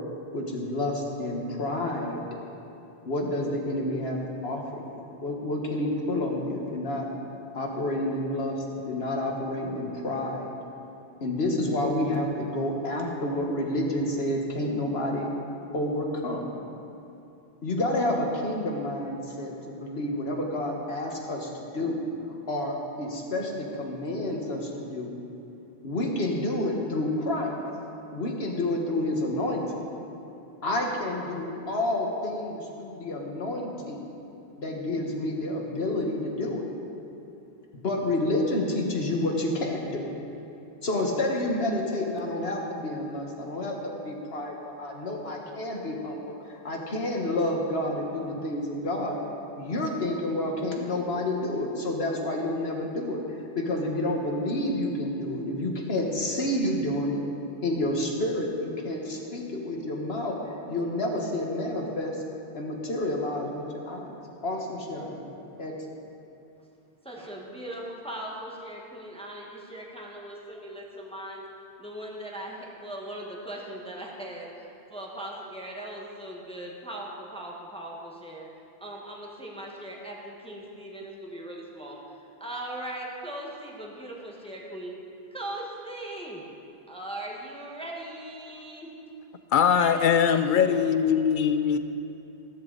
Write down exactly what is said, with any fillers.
which is lust and pride, what does the enemy have to offer you? What, what can he put on you if you're not operating in lust, if you're not operating in pride? And this is why we have to go after what religion says can't nobody overcome. You got to have a kingdom mindset to believe whatever God asks us to do, or especially commands us to do, we can do it through Christ. We can do it through his anointing. I can do all things through the anointing that gives me the ability to do it. But religion teaches you what you can't do. So instead of you meditating, I don't have to be in lust, I don't have to be prideful, I know I can be humble, I can love God and do the things of God, you're thinking, well, can't nobody do it. So that's why you'll never do it. Because if you don't believe you can do it, if you can't see you doing it in your spirit, you can't speak it with your mouth, you'll never see it manifest and materialize with your eyes. Awesome sharing. Excellent. Such a beautiful, powerful share, Queen Anna. Your share kind of was similar to mine. The one that I had, well, one of the questions that I had for Apostle Gary, that was so good. Powerful, powerful, powerful share. Um, I'm going to take my share after King Stephen. It's going to be really small. All right, Coach C, but beautiful share, Queen. Coach C, are you ready? I am ready.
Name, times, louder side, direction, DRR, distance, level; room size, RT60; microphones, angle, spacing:
voice 1, 0.3-2.2 3.1-4.2 4.4-7.1 7.5-10.4 11.2-15.3 15.7-16.5 17.6-22.0 22.5-25.2 25.8-27.6 28.1-29.6 30.6-34.1 34.6-36.7 37.8-40.0 40.8-43.8 44.0-49.2 49.6-53.2 53.5-57.2 57.6-60.4 60.7-62.2 62.5-64.1 64.4-65.3 65.6-65.7, left 1 dB, 80° left, 0 dB, 1.8 m, -29 dB
voice 2, 67.0-71.5 71.8-78.5 78.8-85.0 85.3-86.4 86.9-88.9 89.8-90.8, right 1 dB, 5° left, -2 dB, 1.4 m, -39 dB
voice 3, 89.5-91.8, left 7 dB, 60° left, 10 dB, 0.7 m, -21 dB
13.5 x 13.5 x 4.0 m, 2.8 s
omnidirectional pair, 1.0 m